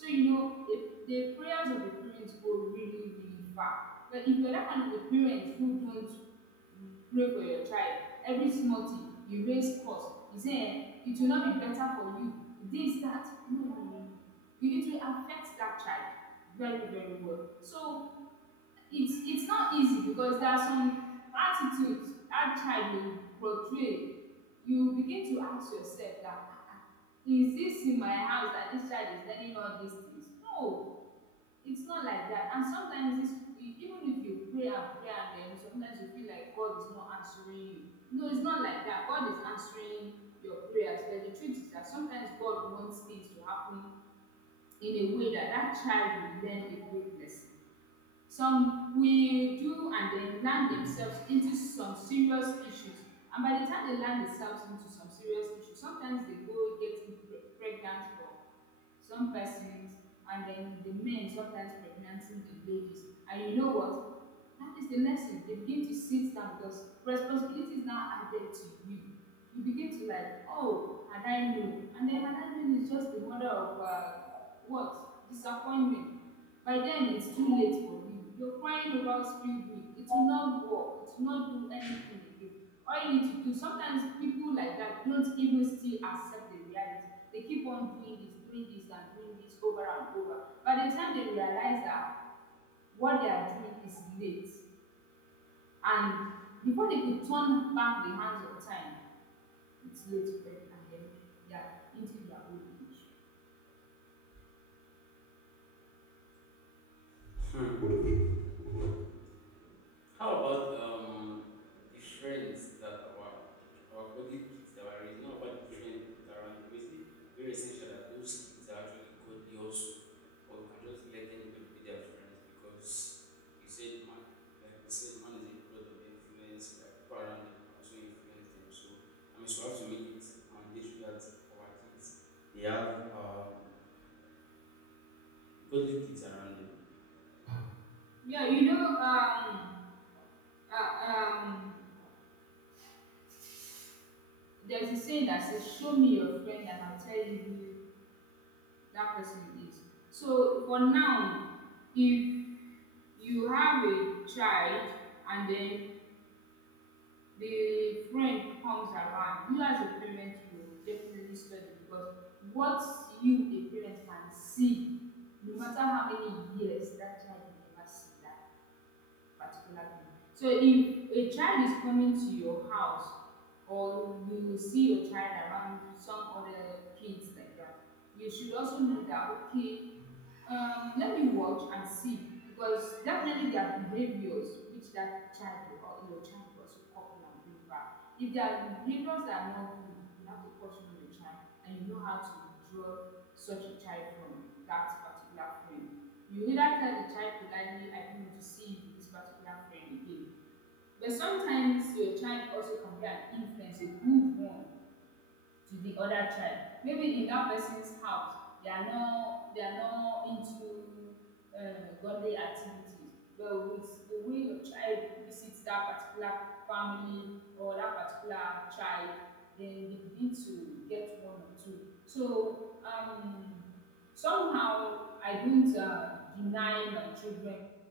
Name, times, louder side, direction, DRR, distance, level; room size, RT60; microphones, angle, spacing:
voice 1, 0.0-0.8 1.1-1.8 2.1-3.8 4.1-6.0 6.8-8.0 8.2-9.0 9.3-10.1 10.3-10.8 11.0-12.3 12.7-13.2 13.5-14.0 14.6-16.0 16.5-17.4 17.7-18.0 18.9-20.9 21.3-21.9 22.3-23.1 23.4-24.0 24.7-26.4 27.3-30.2 30.5-30.8 31.9-33.3 33.6-35.5 35.7-35.9 36.2-37.8 38.1-40.1 40.4-43.9 44.8-47.3 48.4-52.8 53.3-54.8 55.2-55.4 55.8-56.9 57.6-58.3 59.1-59.8 60.3-61.7 62.0-62.8 63.3-63.9 64.6-66.7 67.1-68.4 68.8-69.0 69.5-70.8 71.1-74.1 74.7-74.9 75.4-76.0 76.7-79.8 80.1-80.9 81.2-82.0 82.9-86.2 86.7-86.9 87.5-88.2 88.5-88.6 88.9-89.0 89.6-90.4 90.6-92.0 93.0-93.7 94.1-94.3 95.8-96.2 96.6-98.9 100.1-100.6 101.0-101.1 101.5-101.6 101.9-102.1 102.5-102.6 137.5-137.6 138.2-139.7 140.7-141.6 144.6-147.7 148.9-149.4 150.2-151.4 151.9-152.2 153.2-154.0 154.4-154.8 155.3-155.8 157.4-160.6 160.9-161.3 161.9-162.0 162.4-162.9 163.2-164.3 164.6-164.8 165.4-167.4 169.7-169.9 170.4-173.0 173.7-175.8 176.1-177.2 177.6-177.7 178.2-179.7 180.5-182.2 182.6-184.4 184.9-185.1 185.4-185.6 185.8-186.2 187.7-187.8 188.2-189.9 190.2-190.3 191.7-192.2 192.7-193.0 193.5-193.6 193.9-194.4 194.7-194.9 195.4-195.8 196.3-198.3 198.6-198.7 199.4-199.5 199.9-200.2 201.0-204.6 205.7-206.6 206.8-208.3 208.6-211.1 211.5-212.8 213.4-213.8 214.1-215.0 215.7-216.4 216.7-217.2 217.6-219.1 219.6-219.8 220.2-221.8 222.1-222.5 222.8-223.6 224.2-226.1 226.3-227.6, right 3 dB, 20° right, 0 dB, 0.4 m, -33 dB
voice 2, 81.8-82.1 91.6-91.7 107.3-108.9 110.1-111.4 111.9-114.4 114.7-116.0 116.3-117.0 117.3-120.0 120.5-122.3 122.6-123.1 123.6-124.2 124.6-129.0 129.3-131.1 131.5-132.0 132.5-133.7 135.6-136.7, right 1 dB, ahead, -10 dB, 1.5 m, -40 dB
3.8 x 3.0 x 2.3 m, 1.3 s
figure-of-eight pair, 95°, 46 cm